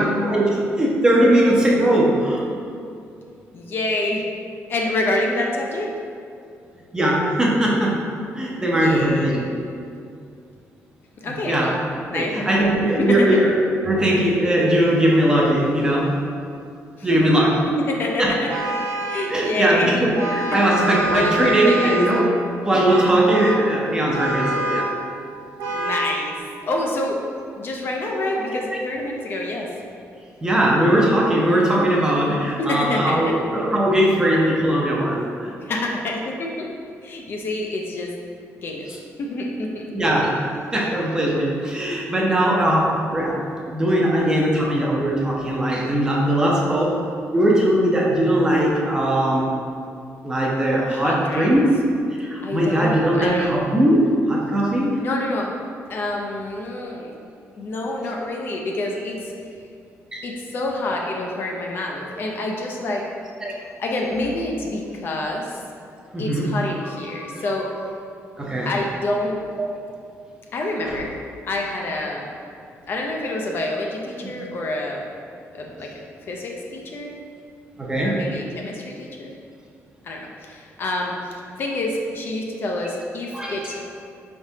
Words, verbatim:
thirty minutes ago. Yay. And regarding that subject? Yeah. The microphone thing. Okay. Yeah. Nice. I, you're, I think you, uh, you give me lucky, you know? You give me lucky. Yeah. I was like, like trading, and you know, while we're talking, the answer is yeah. Nice. Oh, so just right now, right? Because like thirty minutes ago, yes. Yeah, we were talking. We were talking about uh, how, how gay friendly Colombia was. You see, it's just gayness. Yeah, completely. But now uh, we're doing again the topic that we were talking like in the the last call. You were telling me that you don't like um like the hot drinks. Oh I my God, you don't don't like like. coffee? Hot coffee? No, no, no. Um, no, not really, because it's it's so hot it will hurt my mouth, and I just like again maybe it's because it's hot in Mm-hmm. here, so Okay. I don't. I remember I had a. I don't know if it was a biology teacher or a, a like a physics teacher or Okay. maybe a chemistry teacher. I don't know. Um, thing is, she used to tell us if it's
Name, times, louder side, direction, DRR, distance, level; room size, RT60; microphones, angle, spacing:
voice 1, 0.2-2.5 6.9-8.0 8.3-9.4 11.2-11.8 12.1-13.5 13.8-16.1 17.0-17.5 18.2-18.3 19.0-22.2 22.6-24.9 28.5-28.6 30.4-35.5 39.9-40.4 40.7-43.4 43.7-47.0 47.3-49.5 50.2-51.7 52.2-55.0 60.1-60.2 63.4-63.5 66.1-66.5 67.2-67.5 68.4-68.7 69.6-69.7 70.8-70.9 77.8-78.1 83.3-83.6, right 1 dB, 15° right, -3 dB, 0.6 m, -20 dB
voice 2, 3.5-4.3 4.7-5.9 8.6-9.3 11.2-11.8 12.1-13.3 17.0-17.5 17.8-18.5 19.1-20.0 20.5-20.6 21.1-22.0 25.7-26.4 26.7-27.2 27.6-29.7 32.6-33.4 35.6-36.7 37.0-38.1 38.6-38.9 39.2-39.9 50.9-51.6 52.4-53.5 55.0-55.5 55.9-57.1 57.6-59.3 60.2-63.1 63.5-65.6 66.2-67.7 68.7-69.4 70.5-71.1 71.5-72.3 72.9-75.0 75.5-75.9 76.3-77.1 78.0-79.3 80.0-83.8, left 2 dB, 45° left, 0 dB, 0.4 m, -27 dB
Vehicle horn car horn honking, 18.5-19.4 20.2-22.3 22.9-23.7 24.1-25.0 25.6-26.2, right 1 dB, 90° right, 0.5 m, -26 dB
4.8 x 3.4 x 2.7 m, 2.4 s
cardioid pair, 160°, 5 cm